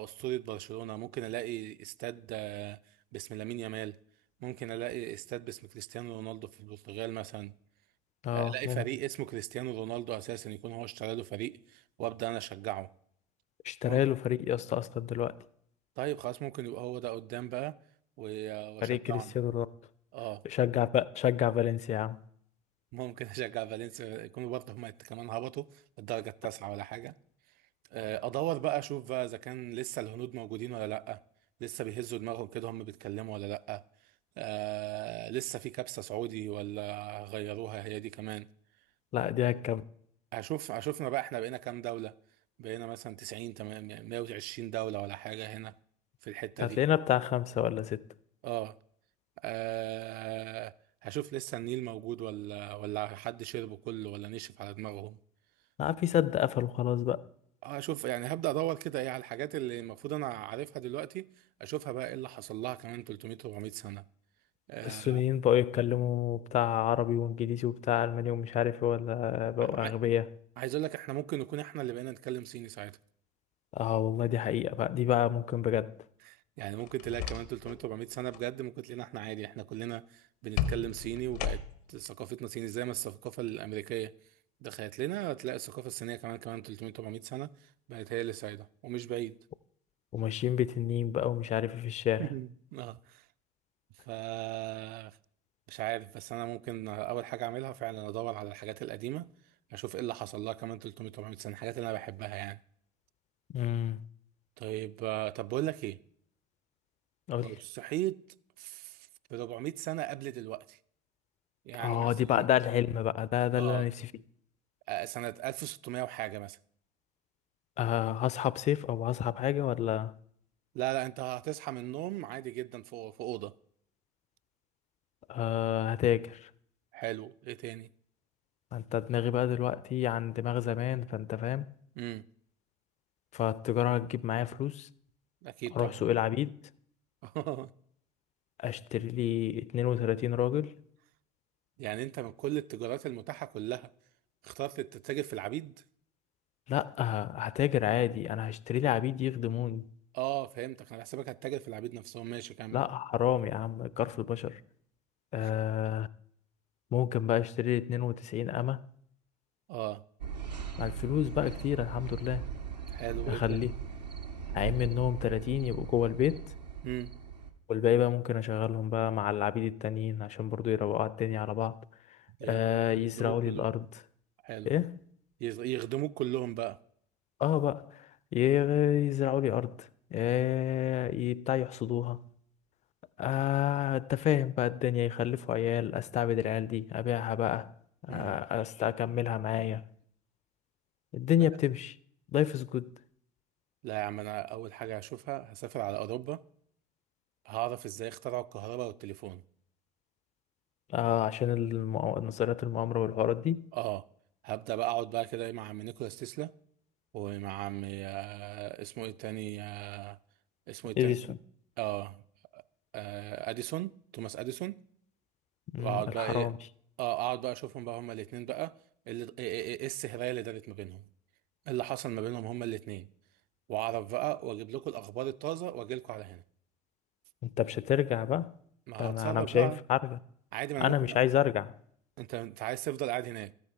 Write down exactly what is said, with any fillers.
أسطورة برشلونة، ممكن ألاقي استاد آه، باسم لامين يامال، ممكن ألاقي استاد باسم كريستيانو رونالدو في البرتغال مثلا. اه ألاقي ممكن. فريق اسمه كريستيانو رونالدو أساسا، يكون هو اشترى له فريق وأبدأ أنا أشجعه. اشترى له فريق يا اسطى اصلا دلوقتي؟ طيب خلاص، ممكن يبقى هو ده قدام بقى و- فريق وأشجعه. كريستيانو رونالدو. اه شجع بقى، شجع فالنسيا يا عم. ممكن أشجع فالنسيا، يكونوا برضه هما كمان هبطوا الدرجة التاسعة ولا حاجة. آه، ادور بقى اشوف بقى اذا كان لسه الهنود موجودين ولا لا، لسه بيهزوا دماغهم كده هم بيتكلموا ولا لا. آه لسه في كبسة سعودي ولا غيروها هي دي كمان. لا دي هتكمل. هشوف هشوفنا بقى احنا بقينا كام دولة. بقينا مثلا تسعين تمام مية وعشرين دولة ولا حاجة هنا في الحتة دي. هتلاقينا بتاع خمسة ولا ستة. اه, آه هشوف لسه النيل موجود ولا ولا حد شربه كله ولا نشف على دماغهم. لا في سد قفلوا خلاص بقى. اه اشوف يعني، هبدأ ادور كده ايه على الحاجات اللي المفروض انا عارفها دلوقتي. اشوفها بقى ايه اللي حصل لها كمان تلتمية اربعمية سنة. آه الصينيين بقوا يتكلموا بتاع عربي وانجليزي وبتاع الماني ومش عارف ايه، ولا بقوا ع- اغبياء؟ عايز اقول لك احنا ممكن نكون احنا اللي بقينا نتكلم صيني ساعتها. اه والله دي حقيقة بقى، دي بقى ممكن بجد. يعني ممكن تلاقي كمان تلتمية اربعمية سنة بجد، ممكن تلاقينا احنا عادي، احنا كلنا بنتكلم صيني وبقت ثقافتنا صيني زي ما الثقافة الأمريكية دخلت لنا. تلاقي الثقافة الصينية كمان كمان تلتمية اربعمية سنة بقت هي اللي سايدة ومش بعيد. وماشيين بتنين بقى ومش عارف ايه في الشارع. اه ف مش عارف، بس انا ممكن اول حاجه اعملها فعلا ادور على الحاجات القديمه، اشوف ايه اللي حصل لها كمان تلتمية اربعمية سنه، الحاجات اللي انا بحبها يعني. امم. طيب آه، طب بقول لك ايه، لو قولي. صحيت في اربعمية سنه قبل دلوقتي، يعني اه دي بقى، مثلا ده الحلم بقى، ده ده اللي انا اه نفسي فيه. آه، سنه ألف وستمية وحاجه مثلا. آه هصحى بسيف او هصحى بحاجة ولا؟ لا لا، انت هتصحى من النوم عادي جدا في في اوضه. آه هتاجر. حلو، ايه تاني؟ انت دماغي بقى دلوقتي عن دماغ زمان، فانت فاهم. امم فالتجارة هتجيب معايا فلوس. اكيد اروح طبعا. سوق العبيد، اشتري لي اتنين وتلاتين راجل. يعني انت من كل التجارات المتاحه كلها اخترت تتاجر في العبيد؟ لا آه، هتاجر عادي، انا هشتري لي عبيد يخدموني. اه فهمتك، انا بحسبك هتتاجر في العبيد نفسهم، ماشي كمل. لا حرام يا عم، كرف البشر. آه ممكن بقى اشتري لي اتنين وتسعين أمة. اه مع الفلوس بقى كتير الحمد لله. حلو، ايه تاني؟ اخليه، هعين منهم تلاتين يبقوا جوه البيت، امم والباقي بقى ممكن اشغلهم بقى مع العبيد التانيين عشان برضو يروقوا الدنيا على بعض. آه يخدموك يزرعوا لي كلهم. الارض. حلو. ايه. يز- يخدموك كلهم بقى. اه بقى ي- يزرعوا لي ارض، آه ي- بتاع يحصدوها. آه انت فاهم بقى الدنيا، يخلفوا عيال، استعبد العيال دي ابيعها بقى، امم آه استكملها معايا. الدنيا بتمشي. لايف از جود. لا يا عم، انا اول حاجه هشوفها هسافر على اوروبا، هعرف ازاي اخترعوا الكهرباء والتليفون. آه عشان المؤ- نظريات المؤامرة والحوارات دي. اه هبدا بقى اقعد بقى كده مع عم نيكولاس تسلا، ومع عم آه اسمه ايه التاني آه اسمه ايه التاني؟ اديسون. اه آه، اديسون، توماس اديسون. مم، واقعد بقى ايه، الحرامي. اه اقعد بقى اشوفهم بقى هما الاثنين بقى، اللي ايه ايه ايه إيه السهرية اللي دارت ما بينهم، إيه اللي حصل ما بينهم هما الاثنين، واعرف بقى واجيب لكم الاخبار الطازة واجي لكم على هنا. انت مش هترجع بقى؟ ما انا انا هتصرف مش هينفع بقى. ارجع. عادي، ما انا انا مش ممكن. عايز ارجع. انت انت عايز تفضل قاعد هناك؟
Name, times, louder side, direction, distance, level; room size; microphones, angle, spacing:
voice 1, 0.0-2.8 3.1-4.0 4.4-7.5 8.3-12.9 13.9-14.0 16.0-17.8 18.2-19.3 20.1-20.4 22.9-25.7 26.0-27.1 27.9-31.2 31.6-33.8 34.4-38.5 40.3-42.1 42.6-45.7 46.2-46.8 48.4-48.7 49.4-50.7 51.0-55.2 57.6-61.3 61.6-64.0 64.7-65.2 69.8-69.9 70.6-73.0 76.3-81.6 81.9-84.1 84.6-87.5 87.9-89.4 92.2-93.2 94.1-95.2 95.7-99.3 99.7-102.6 104.6-106.0 107.4-108.2 108.6-110.8 111.7-112.5 113.6-113.9 114.9-116.6 120.7-123.5 126.9-127.9 132.0-132.2 135.4-136.0 137.2-137.7 141.8-143.9 144.4-145.7 150.1-152.8 155.4-155.5 159.7-160.0 162.9-163.6 166.8-167.1 172.4-173.7 174.4-174.7 175.4-176.8 188.1-188.4 191.4-191.5 193.8-196.4 197.5-199.4 203.7-204.0 204.4-206.5 207.1-210.2 210.7-211.2 211.8-212.2 212.5-212.6 212.9-214.8 215.8-216.5 217.0-218.7 219.1-221.0 221.7-223.1 223.7-226.4 228.9-229.8 230.5-231.2 232.2-233.5, right 16 dB, 50° right, 0.4 m, -37 dB
voice 2, 8.2-8.8 13.6-15.3 18.8-19.7 20.4-22.2 39.1-39.8 46.6-48.0 55.8-57.2 64.8-70.3 73.7-76.0 90.1-92.3 103.5-104.0 107.3-107.5 111.8-113.9 117.8-120.1 125.3-126.5 128.7-131.7 133.3-134.9 135.7-136.5 138.6-140.7 146.7-149.9 152.7-154.6 155.3-156.1 156.9-158.8 160.8-162.4 163.3-163.7 164.5-166.4 167.7-171.8 172.4-173.9 174.7-175.0 177.4-182.2 183.2-187.7 188.0-189.8 191.1-191.9 192.3-192.9 200.9-203.6 211.0-211.4 215.7-216.5 227.4-228.5 229.0-230.2 230.8-231.7, left 11 dB, 35° left, 0.4 m, -29 dB
sound 1, 76.8-77.8 78.1-78.5 80.6-82.0, left 8 dB, 70° left, 0.9 m, -35 dB
sound 2, 160.2-167.5, right 7 dB, 90° right, 0.9 m, -39 dB
14.0 x 9.8 x 3.5 m
figure-of-eight pair, 65°, 21 cm